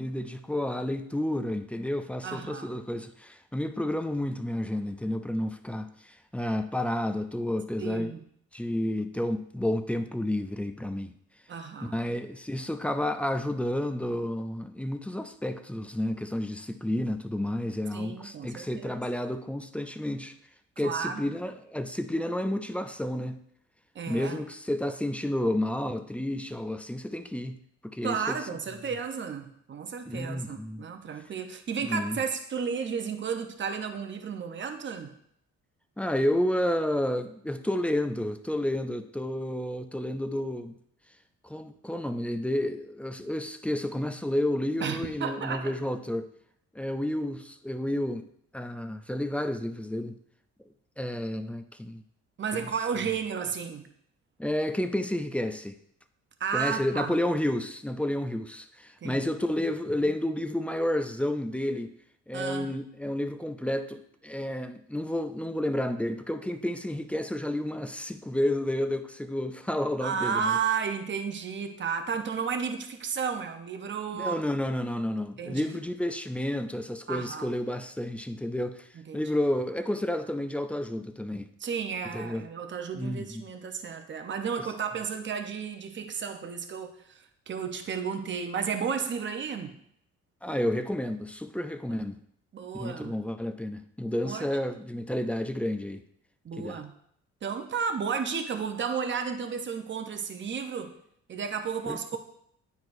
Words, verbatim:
me dedico à leitura, entendeu? Faço Aham. outras coisas. Eu me programo muito minha agenda, entendeu? Para não ficar ah, parado à toa, apesar Sim. de ter um bom tempo livre aí para mim. Aham. Mas isso acaba ajudando em muitos aspectos, né? Questão de disciplina, tudo mais, é algo Sim, que com tem que ser certeza. trabalhado constantemente. Porque a Claro. disciplina, a disciplina não é motivação, né? É. Mesmo que você tá se sentindo mal, triste, algo assim, você tem que ir, porque isso é Claro, com disciplina. certeza. Com certeza. Uhum. Não, tranquilo. E vem cá, tu É. disseste que tu lê de vez em quando, tu tá lendo algum livro no momento? Ah, eu, ah, eu tô lendo, tô lendo, eu tô, tô lendo do. Qual, qual o nome? De, eu, eu esqueço, eu começo a ler o livro e não, não vejo o autor. É Will, é Will, ah, já li vários livros dele. É, não é quem Mas é qual é o pensa. gênero, assim? É Quem Pensa Enriquece. Conhece ele? Ah, tá. Napoleão Hills, Napoleão Hills. Mas eu tô Entendi. le- lendo o livro maiorzão dele. É Ah, um, é um livro completo. É, não vou, não vou lembrar dele, porque o Quem Pensa Enriquece eu já li umas cinco vezes, daí eu não consigo falar o nome dele, mas. ah, entendi. Tá, tá. Então não é livro de ficção, é um Não, livro. não, não, não, não, não, não. Livro Entendi. de investimento, essas coisas que eu leio Aham, bastante, entendeu? entendi. Livro é considerado também de autoajuda também, Sim, é, entendeu? é autoajuda e Uhum. investimento, é certo. É. Mas não, é que eu tava pensando que era de, de ficção, por isso que eu, que eu te perguntei. Mas é bom esse livro aí? Ah, eu recomendo, super recomendo. Muito Boa. bom, vale a pena. Boa. Mudança de mentalidade grande aí que dá. Boa. Então tá, boa dica. Vou dar uma olhada então, ver se eu encontro esse livro. E daqui a pouco eu posso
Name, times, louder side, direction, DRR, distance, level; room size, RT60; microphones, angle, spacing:
voice 1, 0.0-8.2 8.5-11.1 11.8-20.3 20.8-23.4 24.1-27.6 27.8-28.4 30.1-30.8 31.8-32.2 36.0-40.8 41.4-46.3 46.7-48.2 48.5-50.1 51.0-52.0 52.5-52.7 54.4-55.8 56.5-61.9 62.3-70.6 74.1-81.5 82.1-82.5 82.9-83.5 90.4-92.2 92.7-96.0 96.6-96.8 101.9-102.2, left 1 dB, 5° left, 8 dB, 0.4 m, -31 dB
voice 2, 2.2-2.8 7.8-8.2 11.5-12.0 17.9-19.0 20.8-21.2 23.9-24.4 28.0-35.1 44.8-45.7 52.4-53.9 56.4-57.1 59.0-59.2 62.3-62.7 70.0-74.4 75.4-75.8 77.1-77.5 79.1-79.3 81.6-89.7 91.9-92.0 92.5-93.2 94.2-94.5 96.4-96.9 97.4-100.9 101.3-102.2, right 6 dB, 40° right, 6 dB, 0.8 m, -33 dB
9.5 x 4.5 x 2.6 m, 0.68 s
cardioid pair, 90°, 30 cm